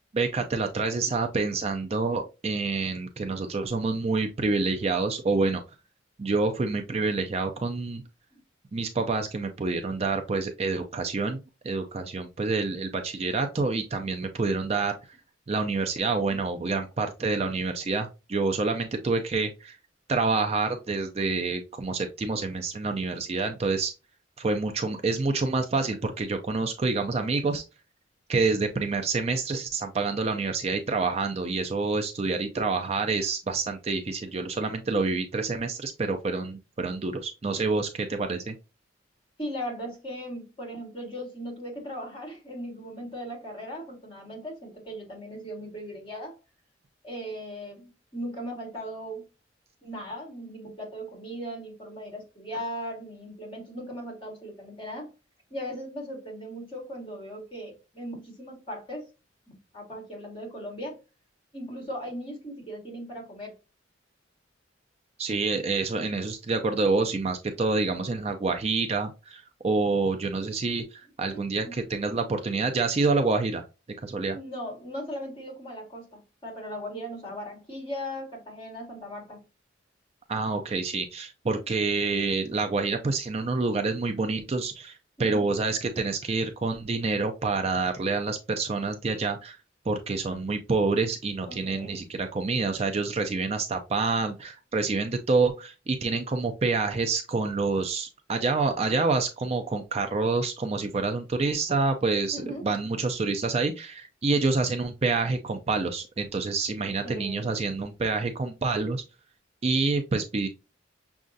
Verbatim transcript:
Beca, la otra vez estaba pensando en que nosotros somos muy privilegiados, o bueno, yo fui muy privilegiado con mis papás que me pudieron dar pues educación, educación pues el, el bachillerato y también me pudieron dar la universidad, o bueno, gran parte de la universidad. Yo solamente tuve que trabajar desde como séptimo semestre en la universidad, entonces fue mucho, es mucho más fácil porque yo conozco, digamos, amigos que desde primer semestre se están pagando la universidad y trabajando, y eso estudiar y trabajar es bastante difícil. Yo solamente lo viví tres semestres, pero fueron, fueron duros. No sé vos qué te parece. Sí, la verdad es que, por ejemplo, yo sí no tuve que trabajar en ningún momento de la carrera, afortunadamente. Siento que yo también he sido muy privilegiada. Eh, Nunca me ha faltado nada, ningún plato de comida, ni forma de ir a estudiar, ni implementos, nunca me ha faltado absolutamente nada. Y a veces me sorprende mucho cuando veo que en muchísimas partes, ah, pues aquí hablando de Colombia, incluso hay niños que ni siquiera tienen para comer. Sí, e- eso, en eso estoy de acuerdo de vos, y más que todo, digamos, en La Guajira, o yo no sé si algún día que tengas la oportunidad, ya has ido a La Guajira, de casualidad. No, no solamente he ido como a la costa, para- pero a La Guajira, no, o sea, Barranquilla, Cartagena, Santa Marta. Ah, ok, sí, porque La Guajira pues tiene unos lugares muy bonitos, pero vos sabes que tenés que ir con dinero para darle a las personas de allá porque son muy pobres y no Ok. tienen ni siquiera comida, o sea, ellos reciben hasta pan, reciben de todo y tienen como peajes con los... Allá, va- allá vas como con carros, como si fueras un turista, pues Ujú. van muchos turistas ahí y ellos hacen un peaje con palos. Entonces, imagínate niños Oh. haciendo un peaje con palos y pues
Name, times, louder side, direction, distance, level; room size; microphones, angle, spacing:
voice 1, 0.1-5.6 6.2-8.0 8.7-14.9 15.5-19.8 20.1-23.9 24.4-27.6 28.3-38.5 65.2-73.6 74.0-74.4 80.3-89.6 89.9-109.0 109.6-110.5, right 3 dB, 30° right, 0.4 m, -27 dB
voice 2, 39.4-46.4 47.0-49.2 49.8-55.1 55.5-59.1 59.5-61.0 61.5-63.5 71.3-71.9 74.3-79.4 85.2-85.6 91.4-92.0 102.3-102.7 107.0-107.6, equal, 30° left, 2.2 m, -38 dB
6.3 x 2.4 x 2.5 m
head